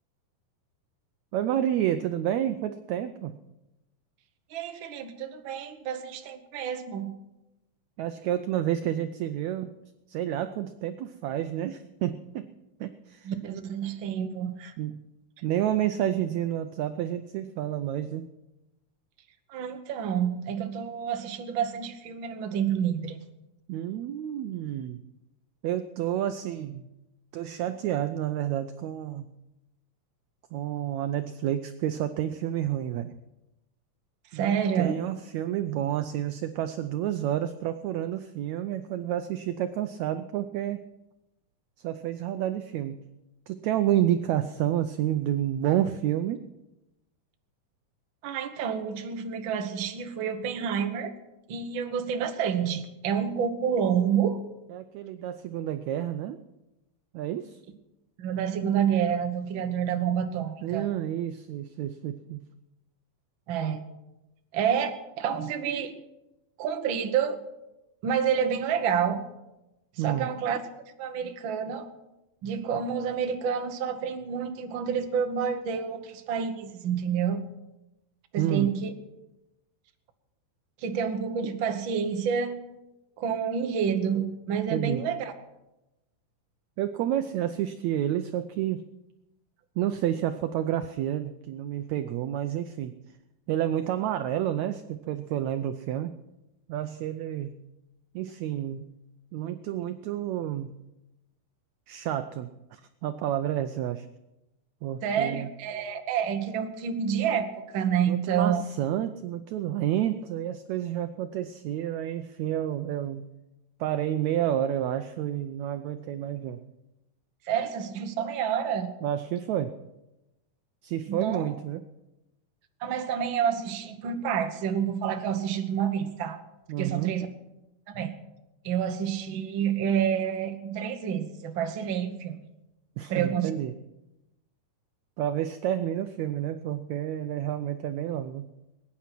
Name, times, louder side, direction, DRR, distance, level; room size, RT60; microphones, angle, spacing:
voice 1, 1.3-3.4 8.0-9.7 10.1-12.4 12.8-13.3 14.8-15.1 15.4-18.3 23.7-25.0 25.6-26.9 27.3-29.3 30.5-33.1 34.3-40.8 41.8-43.0 43.5-46.4 54.7-56.4 57.1-57.6 60.6-62.4 70.0-70.3 78.4-78.7 84.7-85.0 86.8-88.8 89.8-92.9 93.5-96.2 96.7-97.6 98.1-98.9 99.3-100.7 101.9-104.1 104.8-105.5 108.0-113.3 113.8-116.6 119.0-119.7 120.8-121.8 126.7-127.1 133.0-133.7 135.2-138.5, right 11 dB, 75° right, 9 dB, 1.7 m, -30 dB
voice 2, 4.5-7.1 13.2-14.7 19.5-23.2 34.3-34.9 48.2-51.1 51.5-54.4 58.2-60.9 63.5-63.8 64.5-65.9 66.6-67.4 68.0-69.2 70.0-70.6 71.0-71.9 72.4-77.4 78.3-78.9 80.8-82.6 83.2-85.3 105.0-108.6 117.4-118.9 121.1-121.5 122.8-126.4 126.8-127.3 127.9-128.1 128.6-132.4 133.1-133.5, right 8 dB, 60° right, 6 dB, 1.4 m, -28 dB
20.5 x 9.7 x 6.0 m, 0.95 s
omnidirectional pair, 3.8 m